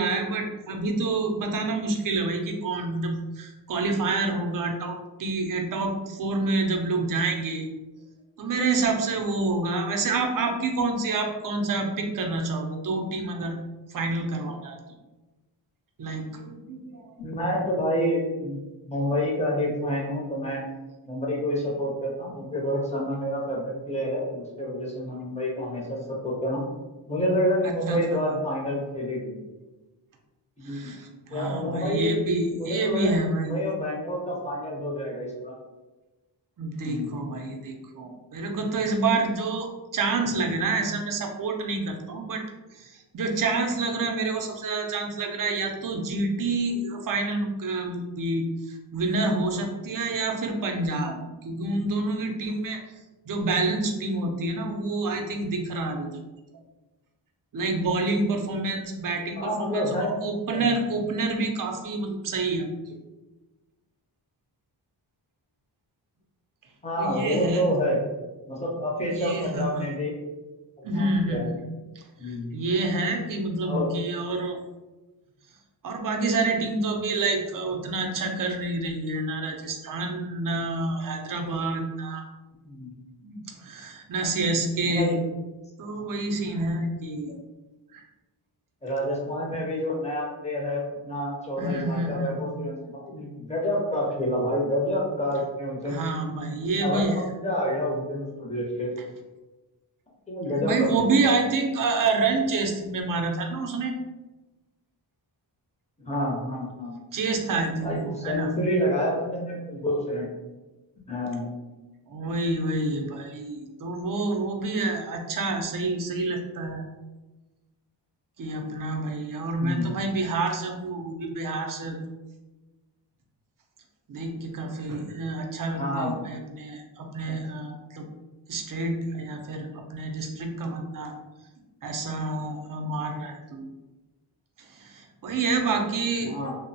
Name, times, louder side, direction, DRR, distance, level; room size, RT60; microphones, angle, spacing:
voice 1, 0.0-4.9 5.2-7.7 8.4-13.5 13.9-14.8 16.0-17.0 27.6-28.0 28.3-28.4 30.6-33.6 36.6-42.4 42.7-52.8 53.2-56.1 57.5-63.0 67.0-67.6 69.0-69.9 70.8-71.5 72.0-74.6 75.8-82.2 83.2-85.1 85.8-87.3 87.9-88.0 91.6-92.4 95.9-97.2 100.5-103.9 107.1-108.5 112.1-116.8 118.4-122.0 124.1-128.1 128.5-131.1 131.8-133.7 134.6-136.5, right 3 dB, 50° right, 3 dB, 0.4 m, -28 dB
voice 2, 17.2-18.6 18.9-20.6 21.1-26.6 27.1-29.4 30.6-30.9 31.3-35.6 36.8-37.1 59.4-60.2 60.5-60.7 66.8-68.0 68.5-70.1 70.8-71.5 72.2-72.5 73.6-73.9 82.6-82.9 84.8-85.2 88.8-96.0 96.6-98.9 100.3-101.2 106.0-106.9 107.8-110.3 111.1-111.5 119.6-119.9 125.8-126.2 127.3-127.4 136.2-136.5, equal, 15° left, -3 dB, 0.5 m, -28 dB
2.8 x 2.0 x 2.6 m, 1.1 s
wide cardioid pair, 135°, 45 cm